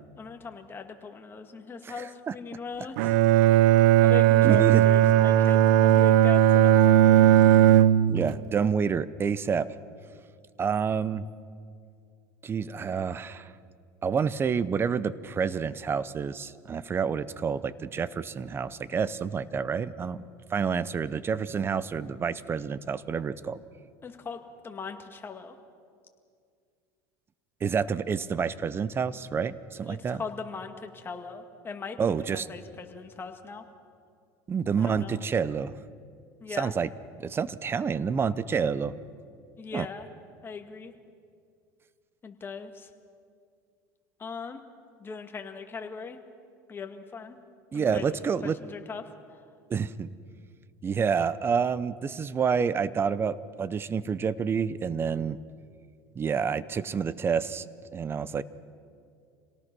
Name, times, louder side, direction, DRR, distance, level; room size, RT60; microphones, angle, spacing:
voice 1, 0.2-3.1 4.0-7.3 24.0-25.6 29.8-32.0 32.3-33.6 34.8-35.2 36.4-36.7 39.6-40.1 40.4-40.9 42.2-42.9 44.2-44.6 45.0-46.2 46.7-47.4 47.7-48.1 48.4-49.0 49.3-49.4, left 5 dB, 25° left, 5 dB, 2.0 m, -39 dB
voice 2, 1.8-2.4 4.4-4.8 8.1-9.7 10.6-11.2 12.4-13.5 14.0-20.2 20.5-23.6 27.6-30.2 32.0-32.5 34.5-35.7 36.6-36.9 37.2-38.9 39.7-39.9 47.7-48.6 49.7-50.1 50.8-55.4 56.1-57.6 57.9-58.4, right 6 dB, 25° right, 17 dB, 0.7 m, -28 dB
Bowed string instrument, 3.0-8.4, right 11 dB, 80° right, 0.6 m, -18 dB
26.5 x 18.0 x 6.2 m, 2.3 s
supercardioid pair, 110°, 9 cm